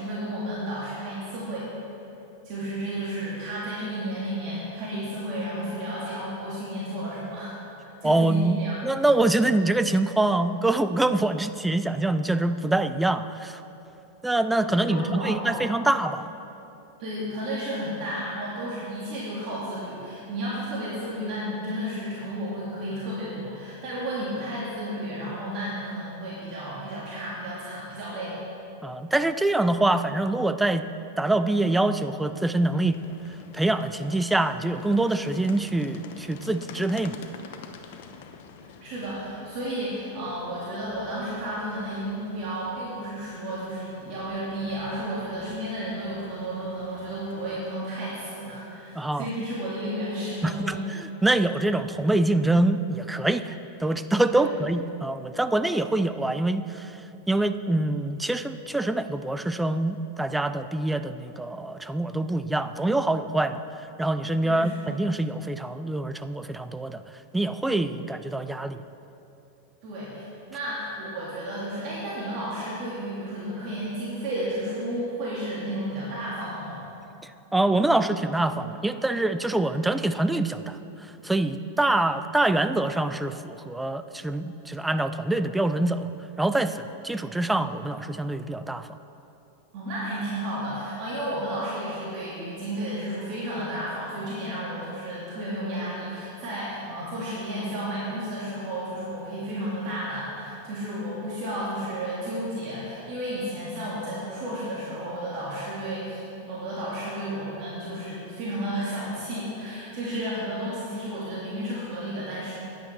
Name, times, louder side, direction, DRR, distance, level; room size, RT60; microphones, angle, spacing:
voice 1, 0.0-1.7 2.4-7.5 7.8-8.8 14.6-15.6 17.0-28.4 38.8-50.9 54.3-54.5 64.4-64.7 69.8-76.8 89.7-112.5, right 1 dB, 40° right, -7 dB, 2.4 m, -32 dB
voice 2, 8.0-8.6 8.8-13.6 14.2-16.3 28.8-30.8 31.2-33.0 33.5-37.2 49.0-49.3 50.4-57.0 57.3-63.6 64.0-67.0 67.3-68.8 77.2-80.8 81.2-86.1 86.4-88.9, right 2 dB, 5° right, 11 dB, 0.3 m, -25 dB
sound 1, 32.8-47.6, left 6 dB, 60° left, 0.9 m, -47 dB
10.0 x 9.4 x 6.0 m, 2.9 s
supercardioid pair, 155°, 0 cm